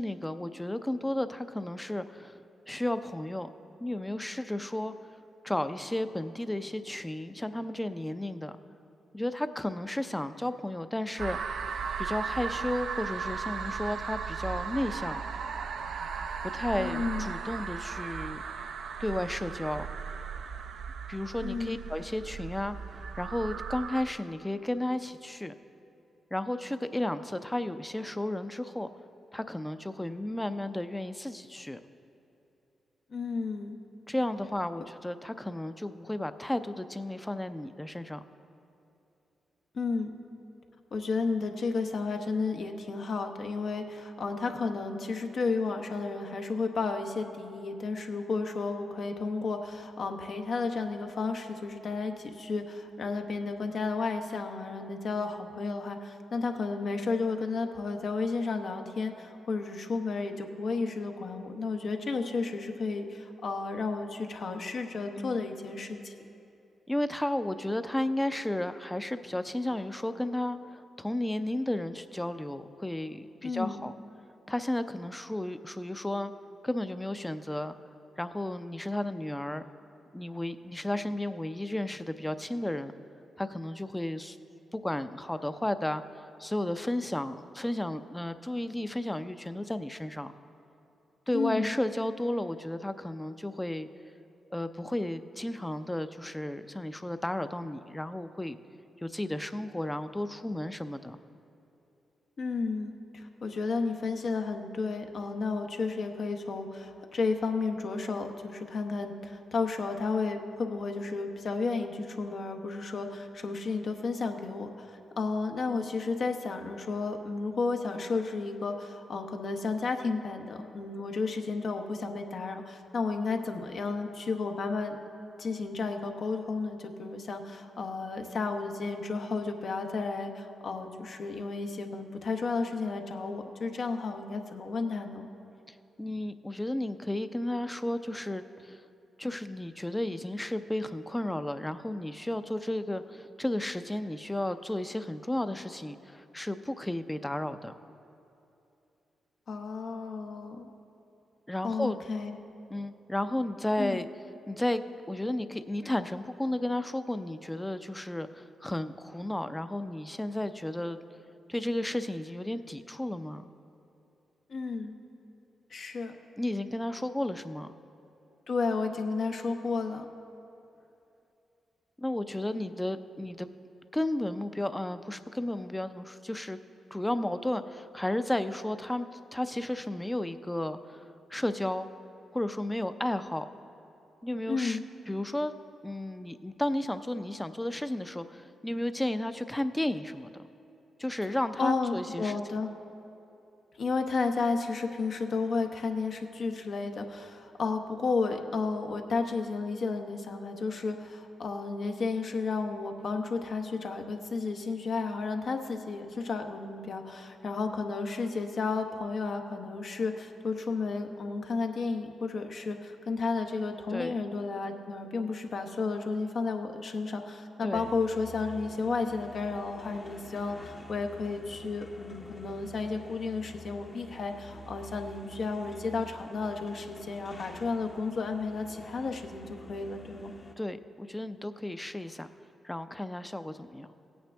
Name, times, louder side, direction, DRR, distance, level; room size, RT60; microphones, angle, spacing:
voice 1, 0.0-3.5 3.8-4.9 5.4-8.6 9.1-11.4 12.0-15.2 16.5-18.4 19.0-19.9 21.1-25.5 26.3-28.9 29.3-31.8 34.1-38.2 65.2-65.5 66.9-73.9 74.5-76.3 76.6-77.7 78.2-79.6 80.1-82.9 83.4-84.4 84.7-90.3 91.3-93.9 94.5-98.6 99.0-101.2 136.0-138.8 139.2-147.7 151.5-152.0 152.7-154.1 154.5-154.8 155.1-161.0 161.5-163.4 166.4-167.8 172.0-173.5 173.9-176.6 176.9-181.9 182.3-183.5 184.2-184.8 185.1-185.5 185.8-190.3 191.0-192.3 213.9-214.2 217.6-217.9 230.6-232.3 232.6-233.9, left 1 dB, 15° left, 10 dB, 0.5 m, -33 dB
sound 1, 11.2-24.0, right 6 dB, 70° right, 0.4 m, -37 dB
voice 2, 16.7-17.3 21.4-21.7 33.1-33.8 39.7-40.1 40.9-66.1 73.4-73.8 91.3-91.7 102.4-125.0 125.4-135.3 149.5-150.7 151.6-152.4 153.8-154.0 164.5-164.9 165.7-166.1 168.5-170.1 184.5-184.8 191.6-192.7 193.8-230.3, left 4 dB, 65° left, 4 dB, 0.9 m, -32 dB
sound 2, 217.7-230.5, left 2 dB, 35° left, 0.9 m, -49 dB
16.5 x 8.7 x 3.4 m, 2.8 s
supercardioid pair, 55°, 0 cm